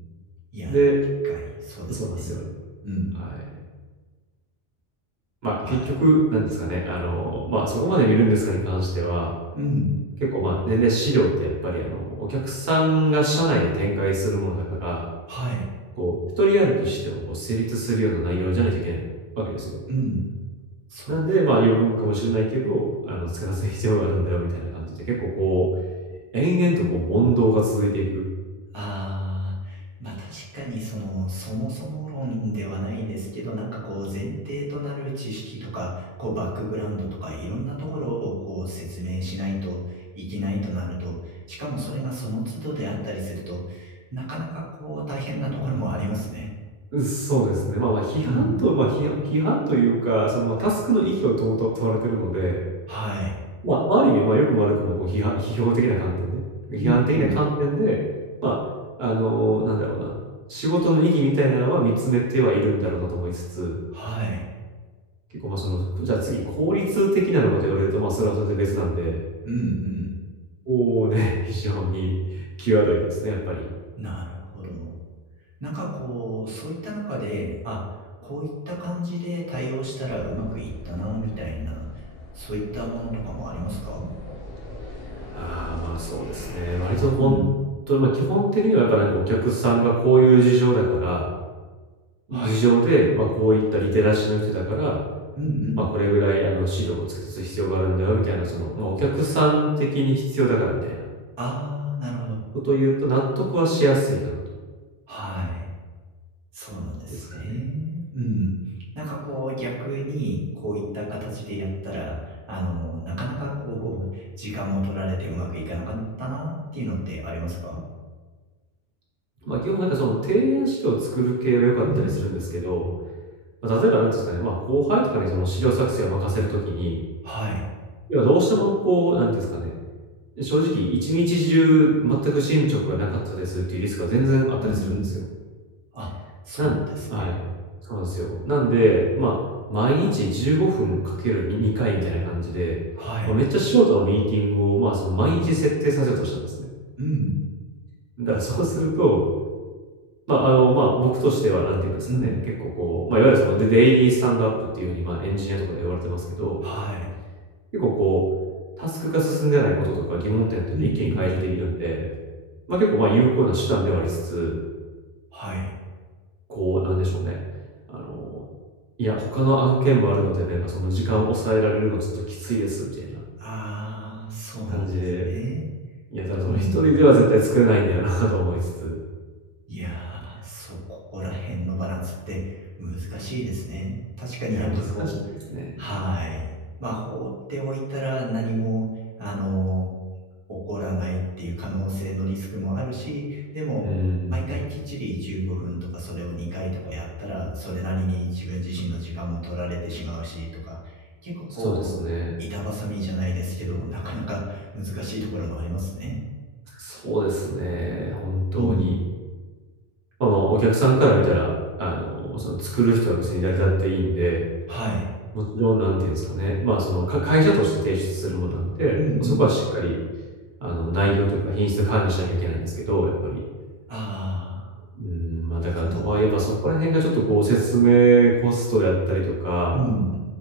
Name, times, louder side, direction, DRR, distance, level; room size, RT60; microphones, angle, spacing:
voice 1, 0.7-1.0 1.9-2.5 3.5-3.6 5.4-9.3 10.3-15.1 16.0-19.0 19.4-19.8 21.1-25.7 26.3-28.2 46.9-52.6 53.6-56.4 56.7-58.0 58.4-58.6 59.0-60.1 60.5-63.8 65.4-69.2 70.7-73.6 85.3-87.4 87.9-91.3 92.3-95.0 95.9-101.1 102.5-104.4 107.1-107.4 119.4-122.9 123.6-127.0 128.1-129.7 130.4-135.0 136.6-136.8 137.1-137.5 137.8-139.4 139.7-142.8 143.3-146.7 148.2-149.2 150.3-152.3 152.8-156.6 157.7-158.2 158.8-162.1 162.7-164.6 166.5-167.3 167.9-168.4 169.0-172.0 172.3-173.2 174.7-175.3 176.1-179.0 184.5-185.1 185.5-185.7 193.8-194.6 201.6-202.3 206.8-208.9 210.2-211.5 211.8-214.5 215.3-219.0 219.4-220.0 220.6-223.4 224.9-229.8, right 2 dB, 65° right, -4 dB, 0.9 m, -22 dB
voice 2, 1.2-2.3 2.8-3.3 5.6-6.0 9.5-10.0 15.3-15.7 19.9-20.4 20.9-21.1 28.7-46.5 48.2-48.5 52.9-53.4 56.8-57.3 63.9-64.5 69.4-70.1 74.0-75.0 75.6-77.9 78.2-82.0 82.3-84.1 87.2-87.4 92.3-92.6 95.3-95.9 101.4-102.4 105.1-105.7 106.5-108.6 108.9-117.8 121.8-122.1 127.2-127.7 134.6-135.1 135.9-136.1 136.4-137.3 142.9-143.3 147.0-147.4 148.2-148.4 152.1-152.4 156.6-157.1 160.7-161.2 165.3-165.7 173.4-175.0 175.3-175.6 176.4-176.8 179.7-180.8 181.1-185.2 185.8-186.5 186.8-188.9 189.2-189.9 190.5-193.9 194.3-202.0 202.4-206.2 208.5-208.8 214.7-215.1 218.9-219.4 223.9-224.8 225.8-226.1 229.7-230.2, right 1 dB, 30° right, -6 dB, 0.7 m, -29 dB
sound 1, 80.1-87.1, left 1 dB, 90° left, 1.0 m, -38 dB
3.3 x 2.5 x 3.0 m, 1.4 s
omnidirectional pair, 1.2 m